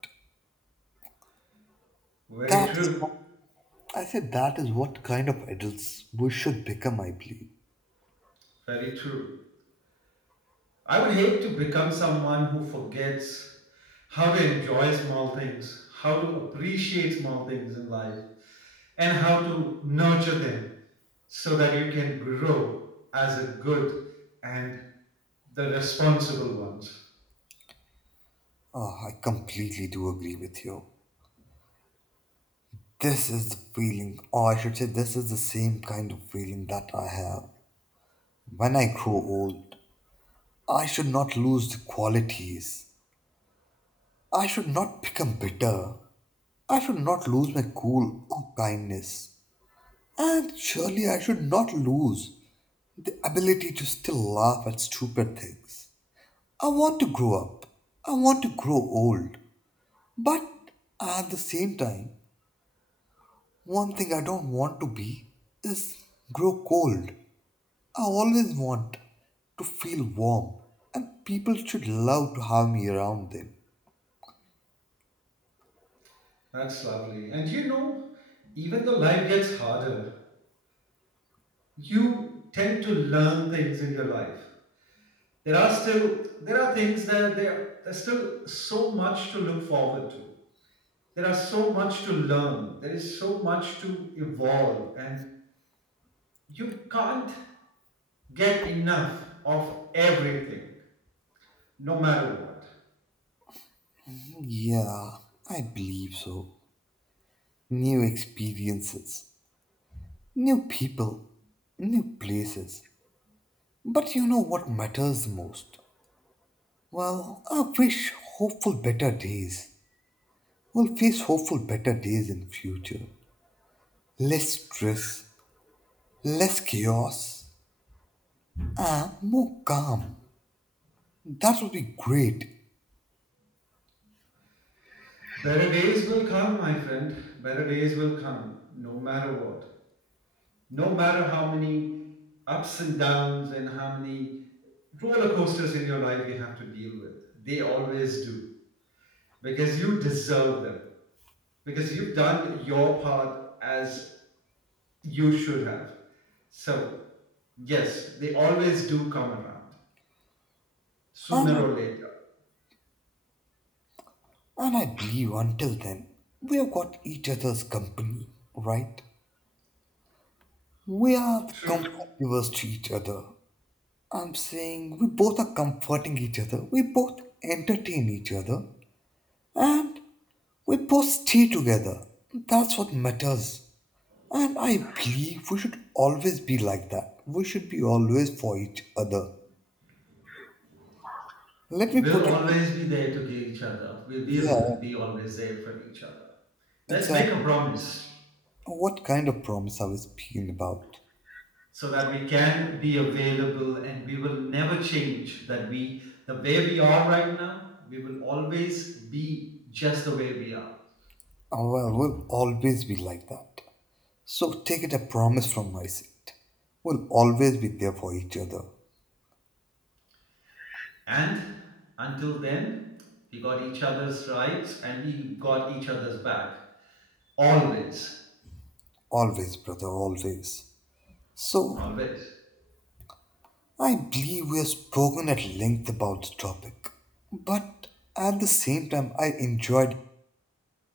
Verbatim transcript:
Very That is true. what I said. That is what kind of adults we should become, I believe. Very true. I would hate to become someone who forgets how to enjoy small things, how to appreciate small things in life, and how to nurture them so that you can grow as a good and the responsible ones. Ah, I completely do agree with you. This is the feeling, or I should say, this is the same kind of feeling that I have. When I grow old, I should not lose the qualities. I should not become bitter. I should not lose my cool or kindness. And surely I should not lose the ability to still laugh at stupid things. I want to grow up. I want to grow old. But at the same time, one thing I don't want to be is grow cold. I always want to feel warm, and people should love to have me around them. That's lovely. And you know, even though life gets harder, you tend to learn things in your life. There are still there are things that there there's still so much to look forward to. There are so much to learn. There is so much to evolve, and you can't get enough of everything, no matter what. Yeah, I believe so. New experiences, new people, new places. But you know what matters most? Well, I wish hopeful better days. We'll face hopeful better days in future. Less stress, less chaos, and more calm. That would be great. Better days will come, my friend. Better days will come, no matter what. No matter how many ups and downs and how many roller coasters in your life you have to deal with. They always do. Because you deserve them. Because you've done your part as you should have. So, yes, they always do come around, sooner And, or later. and I believe until then, we have got each other's company, right? We are the True. comfort givers to each other. I'm saying we both are comforting each other. We both entertain each other. And we both stay together. That's what matters. And I believe we should always be like that. We should be always for each other. Let me put We'll it. always be there to give each other. We will Yeah, be always there for each other. Let's make a exactly. promise What kind of promise I was speaking about? so that we can be available and we will never change. That we, the way we are right now, we will always be just the way we are. Oh, well, we'll always be like that. So take it a promise from my side. We'll always be there for each other. And until then, we got each other's rights and we got each other's back. Always. Always, brother, always. So Always. I believe we have spoken at length about the topic. But at the same time, I enjoyed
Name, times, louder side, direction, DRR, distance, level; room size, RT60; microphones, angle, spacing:
voice 1, 2.3-2.9 8.7-9.4 10.8-13.5 14.1-18.7 19.0-20.7 21.3-24.2 24.4-24.8 25.5-27.0 76.5-78.1 78.5-80.2 81.8-84.5 85.4-90.3 91.2-95.3 96.5-97.5 98.3-100.7 101.8-102.7 135.4-139.7 140.7-142.1 142.5-144.4 145.0-147.1 147.4-148.5 149.4-150.9 151.7-154.1 155.0-155.9 156.5-157.1 157.6-159.6 161.2-162.1 171.6-171.9 190.7-190.9 191.9-196.1 196.9-198.2 201.7-210.7 221.1-223.0 223.3-226.6 227.4-228.2 231.8-232.3, right 1 dB, 65° right, -2 dB, 3.2 m, -27 dB
voice 2, 3.9-7.4 28.7-30.8 33.0-37.4 38.5-39.6 40.7-42.8 44.3-46.0 46.7-49.3 50.2-52.3 53.1-55.8 56.6-57.5 58.0-59.3 60.2-60.4 61.0-62.1 63.7-65.2 65.6-66.0 66.3-67.1 67.9-68.9 69.6-70.5 70.9-73.5 104.1-105.2 105.5-106.4 107.7-109.2 110.4-111.2 111.8-112.8 113.8-115.6 116.9-119.7 120.7-123.1 124.2-125.2 126.2-127.4 128.6-130.1 131.3-132.4 134.9-135.5 161.3-161.7 164.6-166.0 166.4-168.3 168.5-168.9 170.9-171.9 172.2-173.3 174.1-177.1 177.4-178.7 179.5-179.9 180.7-182.0 182.3-183.6 184.3-188.7 189.0-189.3 190.3-190.5 191.0-191.4 191.7-192.3 194.3-194.8 196.9-197.3 198.7-200.8 201.3-201.4 211.5-213.4 214.3-216.0 216.8-218.7 220.6-220.9 229.1-230.6 231.4-232.0 233.8-236.7 237.3-237.6 238.2-239.9, equal, ahead, 9 dB, 0.3 m, -27 dB
11.0 x 7.4 x 2.4 m, 0.65 s
head